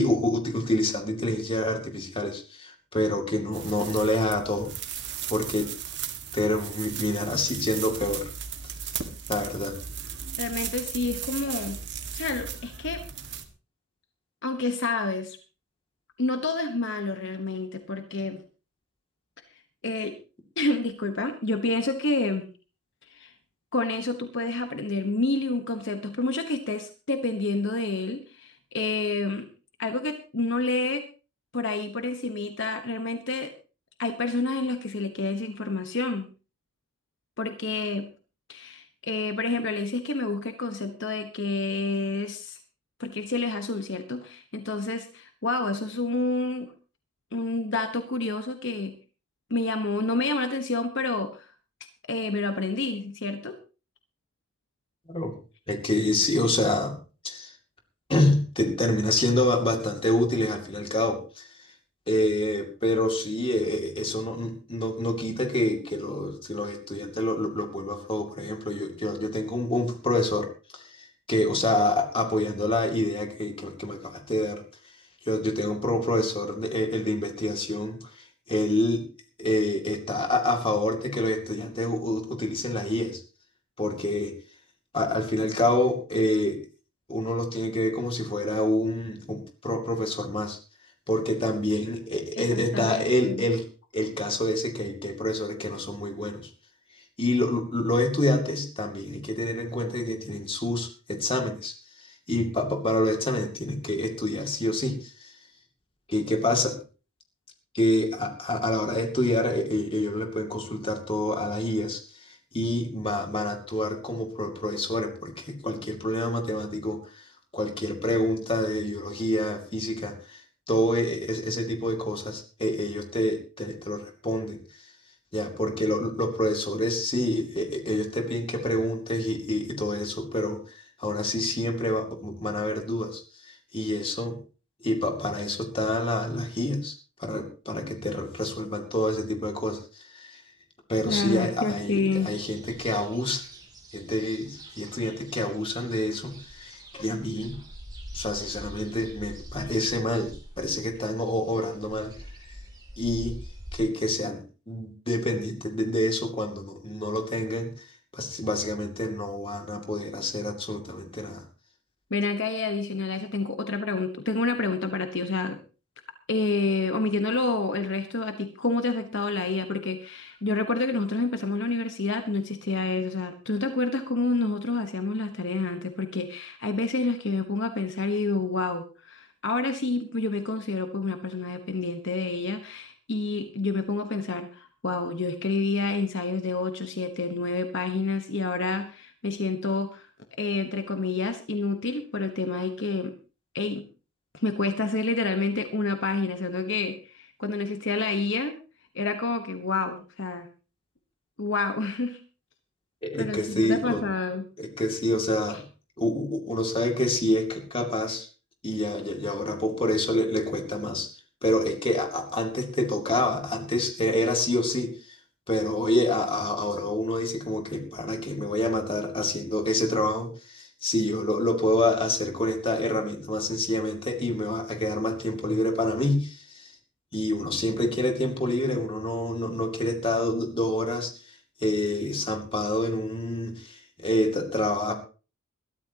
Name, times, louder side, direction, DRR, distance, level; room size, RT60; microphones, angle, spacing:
voice 1, 0.0-5.7 6.3-8.3 8.8-8.9 9.3-9.8 55.1-55.3 55.7-57.0 57.2-57.5 58.1-61.5 62.1-70.5 70.7-74.6 75.3-78.0 78.5-79.0 79.4-83.2 83.8-84.3 84.9-86.6 87.1-90.6 91.1-93.7 93.9-96.5 97.2-101.7 102.3-105.3 106.1-106.8 107.7-112.0 112.3-117.0 117.5-120.4 120.7-124.6 125.3-134.4 134.8-136.9 137.2-140.4 140.9-143.4 143.9-147.6 148.1-152.1 153.0-153.4 153.7-157.9 158.1-161.4 203.0-204.0 204.6-205.6 206.0-208.3 208.6-211.1 211.4-214.9 215.5-226.7 227.1-231.1 231.6-234.9, left 1 dB, 25° left, 4 dB, 2.5 m, -27 dB
sound 1, 3.5-13.4, right 8 dB, 55° right, 1.8 m, -36 dB
voice 2, 10.4-11.8 12.1-13.0 14.4-15.4 16.2-18.4 19.8-20.1 20.6-22.5 23.1-23.3 23.7-29.5 29.8-31.0 31.5-33.5 34.0-36.3 37.4-38.1 38.5-42.6 43.0-46.7 47.3-48.9 49.5-51.5 52.1-53.6 92.3-93.5 141.1-142.3 162.1-165.6 166.3-190.1 190.4-193.1 193.5-193.9 194.3-198.5 198.9-200.5 201.4-202.2 203.2-204.5, left 3 dB, 60° left, 7 dB, 1.2 m, -28 dB
sound 2, 142.1-153.8, right 1 dB, 20° right, 3.0 m, -45 dB
21.0 x 13.0 x 2.9 m, 0.34 s
head